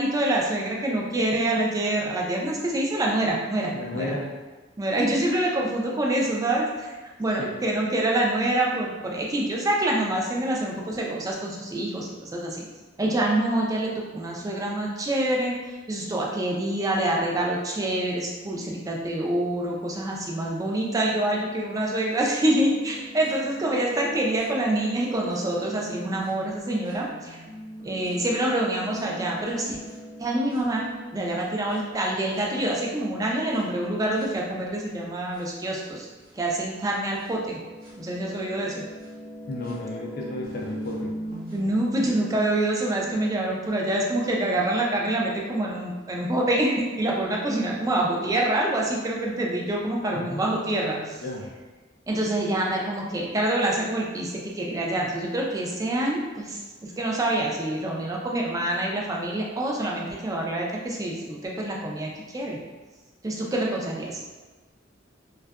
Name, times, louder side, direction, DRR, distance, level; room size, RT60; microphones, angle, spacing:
voice 1, 0.0-4.1 4.8-6.9 7.2-12.6 13.0-15.6 15.9-27.4 27.8-29.8 30.2-36.1 36.4-37.6 38.0-38.8 41.5-51.2 52.1-56.6 57.0-62.6 63.2-64.2, right 1 dB, 20° right, -2 dB, 0.3 m, -26 dB
voice 2, 3.7-4.3 7.4-7.5 39.5-41.1 50.1-51.5, left 2 dB, 55° left, -1 dB, 0.4 m, -34 dB
sound 1, 22.6-26.5 26.8-33.0 33.5-33.6 34.2-34.3 35.3-35.4 36.2-36.3 37.2-41.7, equal, 55° right, 1.0 m, -41 dB
2.6 x 2.3 x 2.3 m, 1.3 s
head